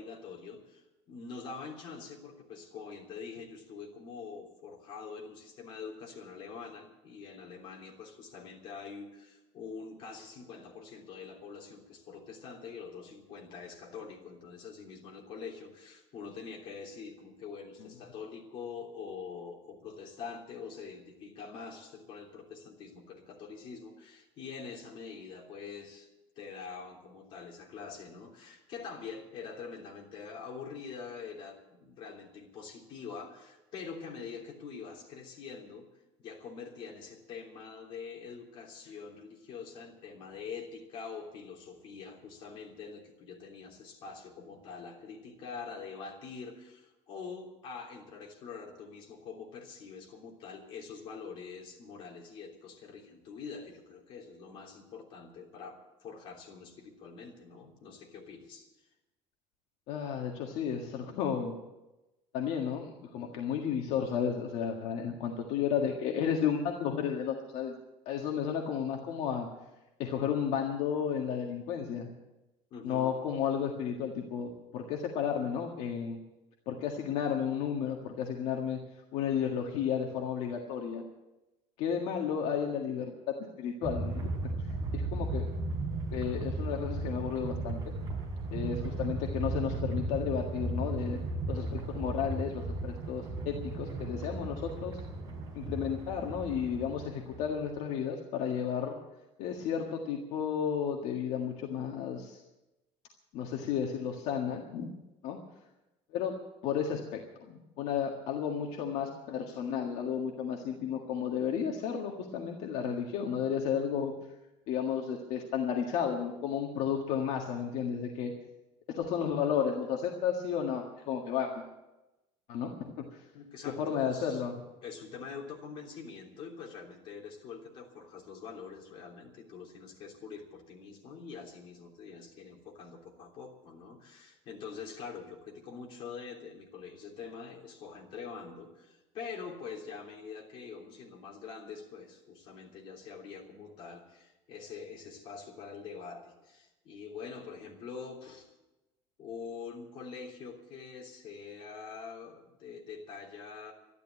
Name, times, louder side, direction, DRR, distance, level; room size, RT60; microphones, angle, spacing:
voice 1, 0.0-26.1 26.3-35.9 36.2-58.7 72.7-73.1 88.6-89.0 123.3-124.4 124.8-148.5 149.2-153.7, left 5 dB, 45° left, 0 dB, 3.3 m, -45 dB
voice 2, 59.9-61.5 62.3-67.7 68.1-69.5 70.0-72.1 72.8-76.2 76.7-78.8 79.1-81.0 81.8-83.1 83.6-84.3 84.9-85.5 86.1-87.8 88.5-91.2 91.5-95.0 95.5-98.9 99.4-102.4 103.3-104.9 105.2-105.4 106.1-106.3 106.6-107.2 107.5-114.1 114.7-118.3 118.9-121.6 122.5-123.3 123.6-124.6, left 8 dB, 65° left, 1 dB, 1.7 m, -33 dB
sound 1, 83.8-97.8, right 2 dB, 30° right, 3.5 m, -36 dB
13.0 x 12.0 x 8.5 m, 0.99 s
cardioid pair, 170°, 12 cm